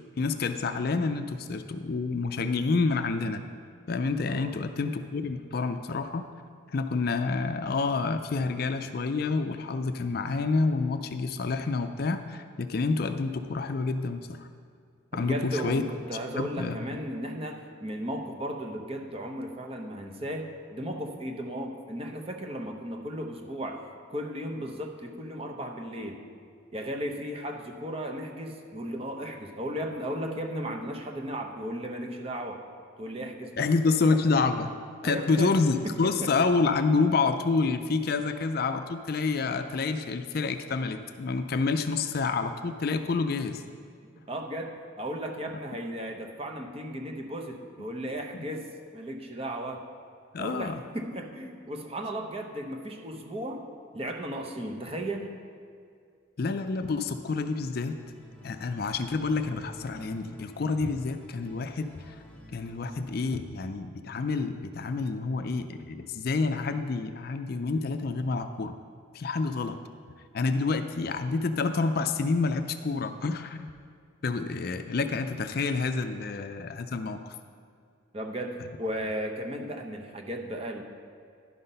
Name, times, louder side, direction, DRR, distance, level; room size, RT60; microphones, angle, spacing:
voice 1, 0.2-3.4 3.9-6.3 6.7-14.5 15.1-15.8 16.4-16.8 33.6-34.7 35.0-43.6 48.3-48.4 50.3-50.8 56.4-58.0 58.4-62.2 62.5-68.8 69.1-69.8 70.3-73.7 74.2-77.4, left 4 dB, 50° left, 8 dB, 0.4 m, -28 dB
voice 2, 4.2-4.6 15.1-23.8 24.1-26.2 26.7-32.6 33.0-33.7 35.0-35.6 35.8-36.3 44.3-48.7 48.9-49.8 50.4-53.6 53.9-55.3 78.1-80.8, equal, 30° right, 3 dB, 0.8 m, -35 dB
sound 1, 57.9-63.4, left 1 dB, 5° left, 0.9 m, -50 dB
11.0 x 5.8 x 5.4 m, 2.3 s
head